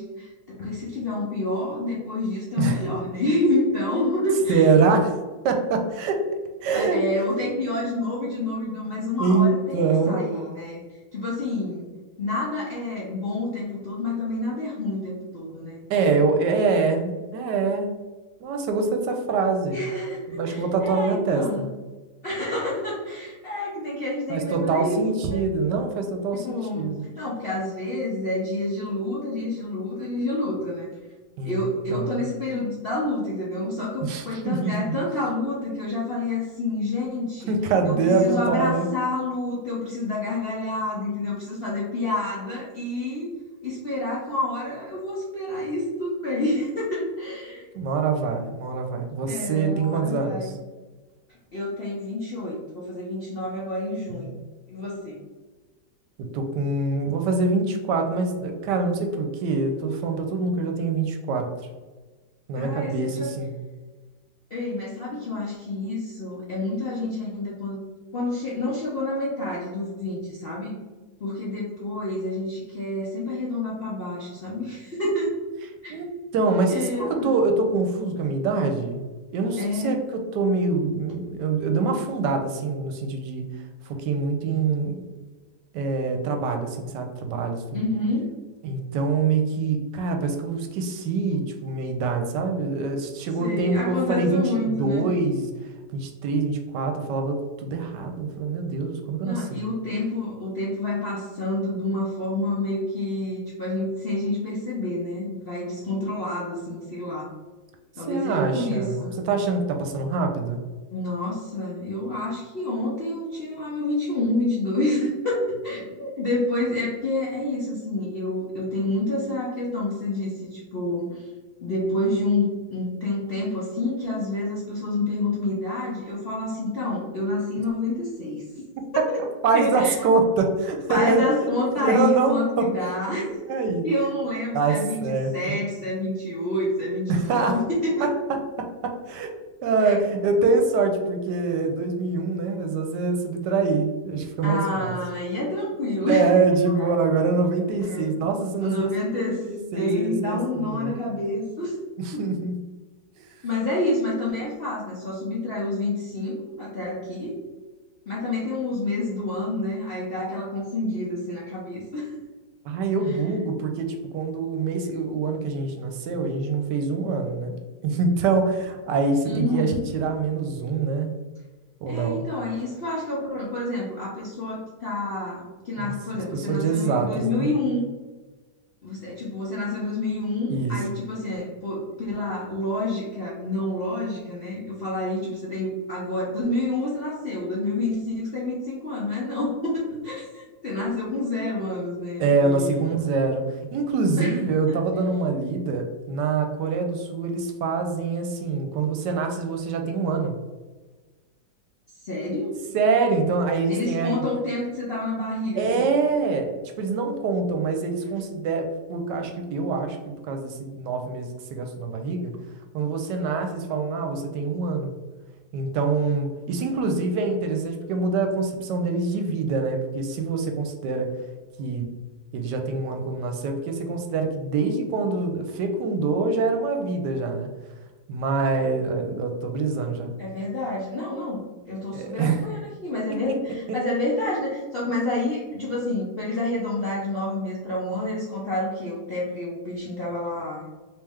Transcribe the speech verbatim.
Até porque se tiver um pior, depois disso tem um melhor, né? Então, Será? é, eu vou ter pior de novo, de novo, de novo, mas uma hora tem que Então, sair, né? Tipo assim, nada é bom o tempo todo, mas também nada é ruim o tempo todo, né? é, eu- é, é. Nossa, eu gostei dessa frase. Acho que eu vou tatuar na É, minha testa. então. É que tem que, a gente tem que Faz pensar total isso. sentido. Não, faz total Tipo, sentido. não, porque às vezes é dias de luta, dias de luta, dias de luta, né? Eu, eu tô Então. nesse período da luta, entendeu? Só que eu- foi tanta, é tanta luta que eu já falei assim, gente, eu Cadê preciso apontamento? abraçar a luta, eu preciso dar gargalhada, entendeu? Eu preciso fazer piada e esperar que uma hora eu vou superar isso e tudo bem. Uma hora vai, uma hora vai. É, Você tem uma quantos hora vai. anos? Eu tenho vinte e oito, vou fazer vinte e nove agora em junho. E você? Eu tô com. Vou fazer vinte e quatro, mas, cara, não sei por quê. Eu tô falando pra todo mundo que eu já tenho vinte e quatro. Na minha Ah, esse cabeça, assim. Ei, mas sabe que eu acho que isso é muita gente ainda quando, quando che- não chegou na metade dos vinte, sabe? Porque depois a gente quer sempre arredondar pra baixo, sabe? Então, mas você sabe que eu É, tô, eu tô confuso com a minha idade? Eu não sei se é é, porque eu tô meio. Eu, eu dei uma afundada, assim, no sentido de. Foquei muito em é, trabalho, assim, sabe? Trabalho, estudo. uhum, Então, meio que, cara, parece que eu esqueci, tipo, minha idade, sabe? Eh, Chegou o sei. tempo que eu falei Acontece vinte vinte e muito, né? dois, vinte e três, vinte e quatro, eu falava tudo errado. Eu falei, meu Deus, como que eu Não, e nasci? o tempo, o tempo vai passando de uma forma meio que, tipo, a gente, sem a gente perceber, né? Vai descontrolado, assim, sei lá. Você Talvez seja por acha? isso. Você tá achando que tá passando rápido? Nossa, eu acho que ontem eu tive lá meu vinte e um, vinte e dois. Depois, é porque é isso, assim, eu, eu tenho muito essa questão que você disse, tipo, depois de um, um, tem um tempo, assim, que às vezes as pessoas me perguntam minha idade, eu falo assim, então, eu nasci em noventa e seis. Faz as contas. Faz as contas Eu aí, não. quanto que dá, Aí. e eu não lembro se Tá é vinte e certo. sete, se é vinte e oito, se é vinte e nove. Ai, eu tenho sorte porque dois mil e um, né? É só você subtrair. Acho que fica mais Ah, fácil. aí é tranquilo. É, de boa, agora é noventa e seis. Nossa, se eu nascesse em noventa e noventa e seis, eu ia seis dá um nó na esquecer. cabeça. Mas é isso, mas também é fácil, né? Só subtrair os vinte e cinco até aqui. Mas também tem uns meses do ano, né? Aí dá aquela confundida assim na cabeça. Ah, eu bugo, porque, tipo, quando o mês, o ano que a gente nasceu, a gente não fez um ano, né? Então, aí você tem que, acho que, Uhum. tirar menos um, né? Ou É, não? então, é isso que eu acho que é o problema. Por exemplo, a pessoa que tá, que nasce, por Nossa, as exemplo, você pessoas de nasceu em exatas, né? dois mil e um. Você, tipo, você nasceu em dois mil e um, aí, Isso. tipo assim, é, pô, pela lógica não lógica, né? Eu falaria, tipo, você tem agora, dois mil e um você nasceu, dois mil e vinte e cinco você tem vinte e cinco anos, mas não, você nasceu com zero anos, né? É, eu nasci com E, um zero. Inclusive, eu tava dando uma lida, na Coreia do Sul eles fazem assim, quando você nasce, você já tem um ano. sério? Sério, então aí eles Eles têm a, contam o tempo que você tava na barriga, assim. é, tipo, eles não contam, mas eles consideram, por, acho que, eu acho que por causa desses nove meses que você gastou na barriga, quando você nasce, eles falam, ah, você tem um ano. Então, isso inclusive é interessante porque muda a concepção deles de vida, né? Porque se você considera que ele já tem um ano quando nasceu, é porque você considera que desde quando fecundou já era uma vida já, né? Mas, eu tô brisando já. É verdade. Não, não. Eu tô super apoiando aqui, mas é, ver... mas é verdade, né? Só que, mas aí, tipo assim, pra eles arredondar de nove meses pra um ano, eles contaram o quê? O tempo que o bichinho tava lá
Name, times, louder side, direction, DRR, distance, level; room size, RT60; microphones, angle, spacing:
voice 1, 0.0-4.6 6.6-10.8 11.1-11.9 12.2-15.8 19.7-21.7 22.2-25.4 26.3-30.9 31.4-37.5 37.8-43.3 43.6-47.7 49.1-50.6 51.5-54.4 54.7-55.2 62.6-63.3 64.5-67.8 68.1-70.8 71.2-75.3 75.8-76.0 76.7-77.3 79.6-80.0 87.7-88.3 93.4-95.1 99.2-107.3 108.0-109.1 110.9-121.2 121.6-128.4 128.9-129.2 129.5-129.9 130.9-138.1 139.8-139.9 144.4-146.4 146.7-146.9 147.8-148.1 148.6-149.4 149.7-151.8 152.1-152.2 153.4-157.3 158.1-162.1 169.2-169.9 171.9-177.9 178.8-192.8 194.2-194.3 194.7-194.8 202.0-202.5 203.7-205.9 230.2-240.6, left 2 dB, 55° left, -6 dB, 0.6 m, -28 dB
voice 2, 4.5-5.1 5.4-6.2 6.6-7.0 9.2-10.3 15.9-17.9 18.4-19.8 20.3-21.7 24.3-27.0 31.4-31.6 31.9-32.2 34.0-35.0 37.5-38.9 47.7-50.5 54.1-54.3 56.3-61.5 62.5-63.5 75.9-76.1 76.3-79.0 79.3-80.0 80.3-83.4 83.9-85.0 85.7-87.6 88.6-94.5 94.8-95.5 95.9-99.6 108.1-110.6 128.8-129.1 129.4-131.5 131.8-132.6 133.1-133.8 134.5-135.6 137.1-137.6 138.0-138.1 138.6-139.3 139.6-145.0 146.1-148.9 149.3-151.0 152.0-152.5 153.2-153.3 162.6-167.5 167.8-171.1 171.8-172.2 175.8-175.9 176.3-177.5 180.5-180.8 192.2-200.3 202.7-204.2 205.5-212.3 212.7-214.9 215.5-221.1 221.6-221.9 222.3-227.5 228.1-230.1 231.9-232.4 233.1-233.2, right 4 dB, 75° right, 4 dB, 1.2 m, -25 dB
3.1 x 3.1 x 3.5 m, 1.3 s
omnidirectional pair, 1.9 m